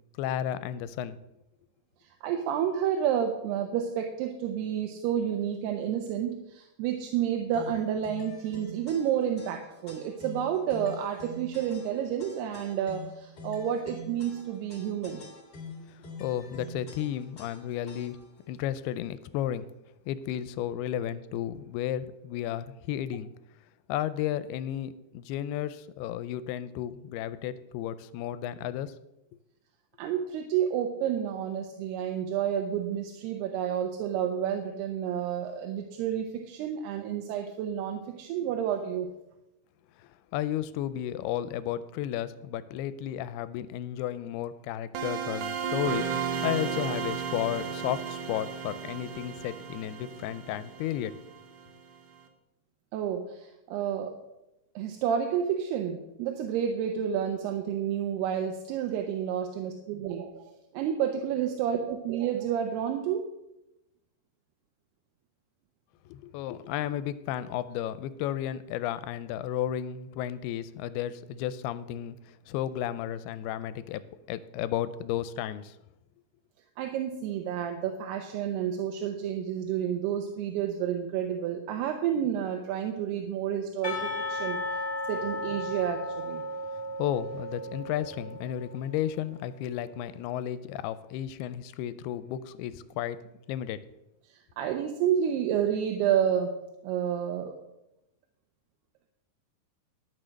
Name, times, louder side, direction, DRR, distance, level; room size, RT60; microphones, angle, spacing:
voice 1, 0.2-1.2 15.8-18.2 18.5-19.7 20.1-23.3 23.9-29.0 40.3-51.1 66.1-72.2 72.5-74.0 74.3-75.8 87.0-93.2 93.5-93.8, left 11 dB, 85° left, 15 dB, 2.5 m, -33 dB
voice 2, 2.2-15.2 30.0-39.1 52.9-54.1 54.8-63.2 76.8-84.6 85.1-86.4 94.3-96.5 96.8-97.6, right 9 dB, 85° right, 4 dB, 2.9 m, -30 dB
sound 1, 7.5-18.4, left 2 dB, 45° left, 1.4 m, -45 dB
sound 2, 44.9-51.6, right 6 dB, 70° right, 2.1 m, -34 dB
Percussion / Church bell, 83.8-88.9, left 1 dB, 20° left, 2.1 m, -35 dB
12.0 x 6.1 x 6.3 m, 0.90 s
omnidirectional pair, 4.6 m